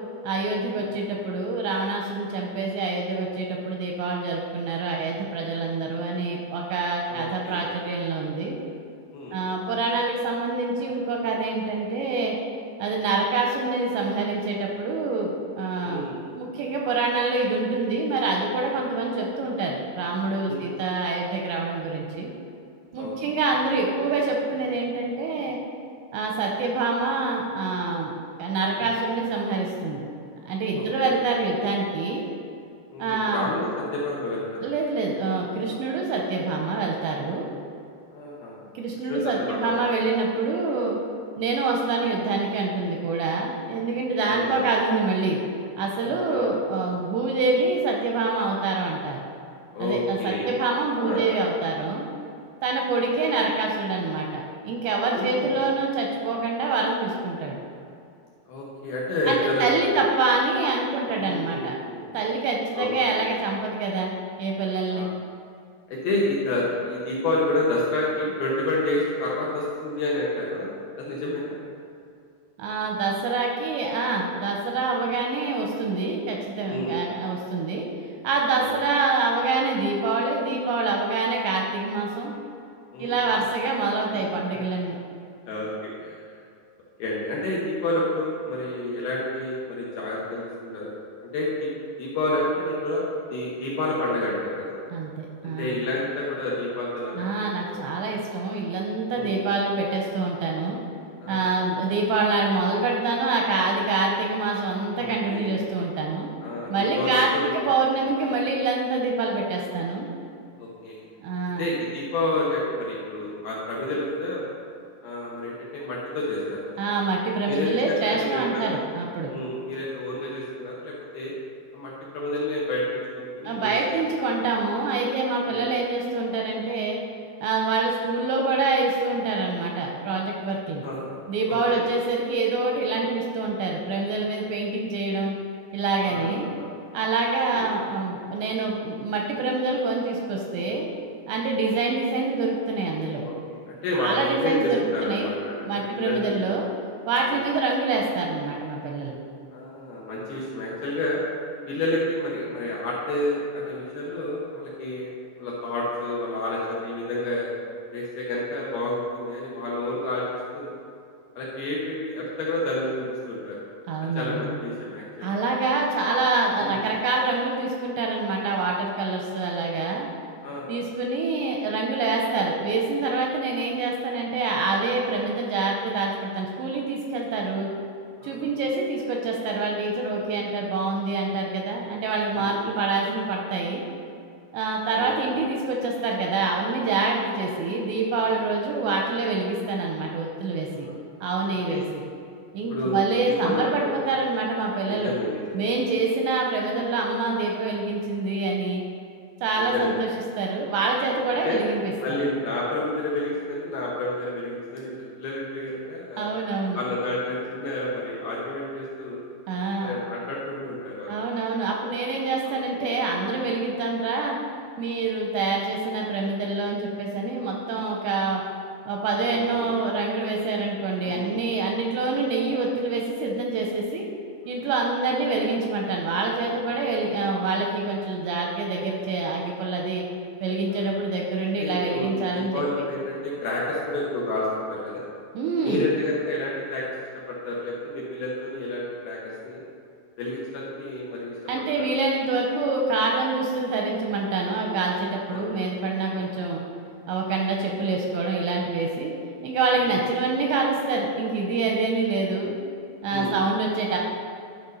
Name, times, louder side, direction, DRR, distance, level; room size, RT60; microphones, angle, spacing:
voice 1, 0.2-8.6 9.3-12.4 12.8-22.3 22.9-25.6 26.1-28.1 28.4-30.0 30.5-32.2 33.0-33.5 34.6-37.5 38.7-41.0 41.4-45.4 45.8-49.2 49.8-52.1 52.6-57.6 59.3-61.7 62.1-64.1 64.4-65.1 72.6-77.9 78.2-82.3 83.0-85.0 94.9-95.8 97.2-100.8 101.3-106.3 106.7-110.1 111.2-111.6 116.8-119.3 123.5-127.0 127.4-130.9 131.3-135.4 135.7-136.5 136.9-140.9 141.3-143.3 143.9-146.7 147.1-149.2 163.9-164.5 165.2-170.1 170.7-177.7 178.2-183.8 184.5-190.9 191.2-192.0 192.5-195.1 195.5-198.8 199.4-200.1 200.4-201.8 202.1-202.2 206.2-206.8 209.5-210.0 211.1-214.4 214.8-218.4 218.9-224.1 224.5-230.1 230.4-232.9 235.3-235.9 241.5-246.6 247.1-249.1 249.4-252.6 253.0-254.0, right 3 dB, 85° right, 0 dB, 2.6 m, -26 dB
voice 2, 7.1-7.7 9.1-9.6 15.8-16.2 19.0-19.1 20.5-20.7 23.0-23.1 23.6-23.7 28.8-28.9 30.8-31.1 32.9-34.8 35.6-35.8 38.1-38.6 39.1-39.8 42.1-42.2 44.2-44.7 46.0-46.6 49.7-50.5 50.9-51.3 55.1-55.6 58.5-60.0 61.1-62.1 62.8-63.3 64.9-65.1 65.9-70.7 71.0-71.6 76.6-77.0 78.6-78.7 82.9-83.3 85.5-86.4 87.0-90.9 91.2-91.7 92.0-94.8 95.4-97.8 99.1-99.5 101.2-101.6 105.0-105.6 106.4-107.5 108.2-108.4 110.6-111.0 111.4-114.4 115.0-116.8 117.5-118.8 119.3-121.3 121.7-123.7 125.5-125.7 130.8-131.2 131.5-131.9 136.0-136.7 137.6-137.7 140.6-140.8 143.2-146.4 147.2-147.5 149.5-151.2 151.7-155.1 155.4-157.5 157.9-160.7 161.4-163.6 164.0-165.3 166.6-166.9 170.4-170.7 178.2-178.6 182.3-182.7 184.9-185.5 188.3-188.4 190.7-191.0 191.5-191.9 192.7-194.0 194.9-195.7 199.6-200.0 201.1-201.6 202.0-206.3 206.8-209.2 209.8-211.1 212.5-212.9 219.3-219.8 221.0-221.5 224.4-224.5 226.5-226.6 230.7-230.9 231.6-235.0 235.6-236.9 237.1-239.6 240.2-241.9 245.3-245.6 246.1-246.3 249.8-250.0 253.1-253.4, left 1 dB, 75° left, -4 dB, 2.3 m, -30 dB
12.0 x 4.3 x 5.4 m, 2.4 s
omnidirectional pair, 5.6 m